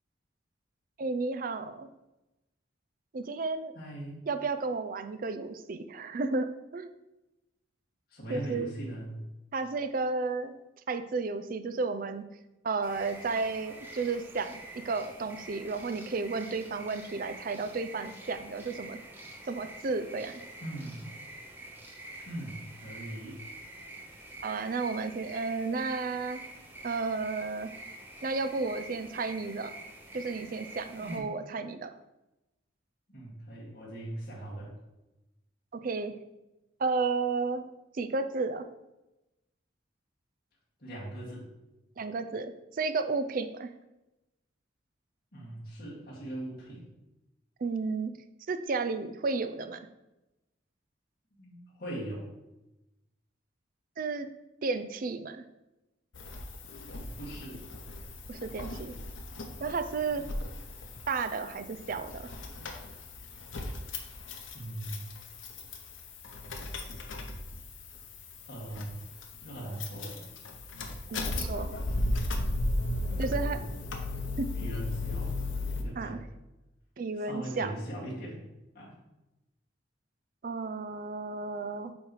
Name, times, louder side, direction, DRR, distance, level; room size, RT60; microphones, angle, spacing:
voice 1, 1.0-1.9 3.1-3.7 4.3-6.5 6.7-6.9 8.3-8.7 9.5-10.5 10.9-12.2 12.6-19.0 19.5-20.4 24.4-26.4 26.8-27.7 28.2-29.7 30.1-31.9 35.7-36.2 36.8-37.6 37.9-38.7 42.0-43.7 47.6-48.1 48.5-49.9 54.0-54.3 54.6-55.4 58.3-58.9 59.6-60.2 61.1-62.3 71.1-71.7 73.2-73.6 74.4-74.5 75.9-76.2 77.0-77.7 80.4-81.9, right 4 dB, 45° right, 9 dB, 0.4 m, -32 dB
voice 2, 3.7-4.2 8.1-9.2 20.6-21.1 22.3-23.4 31.0-31.3 33.1-34.7 40.8-41.5 45.3-46.8 51.3-52.3 56.9-57.6 60.1-60.3 64.5-65.0 68.5-69.1 69.4-70.2 73.1-73.6 74.5-75.3 75.7-76.2 77.2-78.4 78.7-79.0, right 1 dB, 50° left, -6 dB, 2.2 m, -40 dB
sound 1, 12.8-31.2, right 2 dB, 10° right, 0.8 m, -47 dB
sound 2, 56.1-75.8, left 2 dB, 85° left, 0.9 m, -36 dB
8.0 x 3.1 x 4.9 m, 0.96 s
head